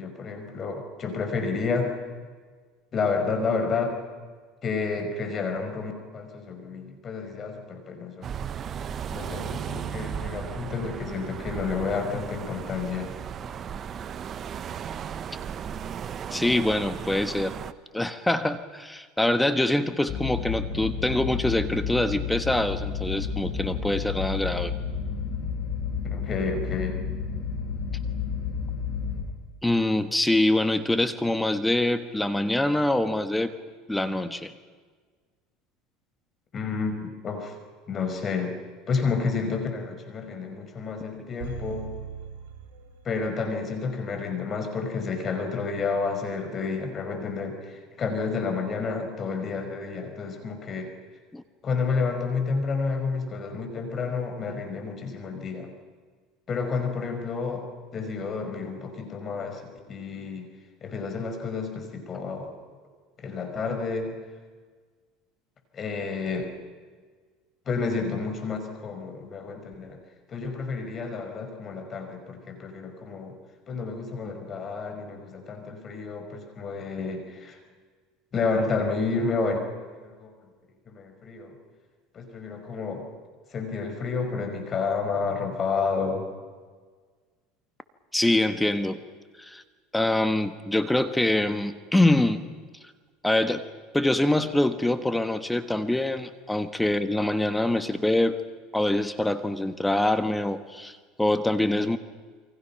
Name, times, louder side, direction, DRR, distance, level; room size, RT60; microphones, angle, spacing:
voice 1, 0.0-1.9 2.9-4.0 4.6-8.3 9.1-13.1 26.0-27.0 36.5-37.6 37.9-38.6 38.9-41.9 43.0-50.9 51.6-55.7 56.5-59.6 59.9-60.5 60.8-62.5 63.2-64.1 65.7-66.5 67.7-70.0 70.3-73.4 73.7-77.6 78.3-79.7 80.0-80.3 80.9-81.6 82.1-83.1 83.5-86.3, left 4 dB, 35° left, 5 dB, 5.3 m, -30 dB
sound 1, 8.2-17.7, right 8 dB, 40° right, 1.0 m, -35 dB
voice 2, 16.3-17.5 17.9-24.7 29.6-33.5 33.9-34.5 51.3-51.4 88.1-89.0 89.4-89.6 89.9-92.4 93.2-93.6 93.9-98.4 98.7-102.0, left 1 dB, 5° left, 9 dB, 1.4 m, -24 dB
sound 2, 20.1-29.2, left 6 dB, 50° left, 7.4 m, -31 dB
sound 3, 41.4-43.6 43.9-44.0, right 9 dB, 85° right, 4.6 m, -40 dB
29.0 x 24.0 x 5.9 m, 1.5 s
supercardioid pair, 105°, 0 cm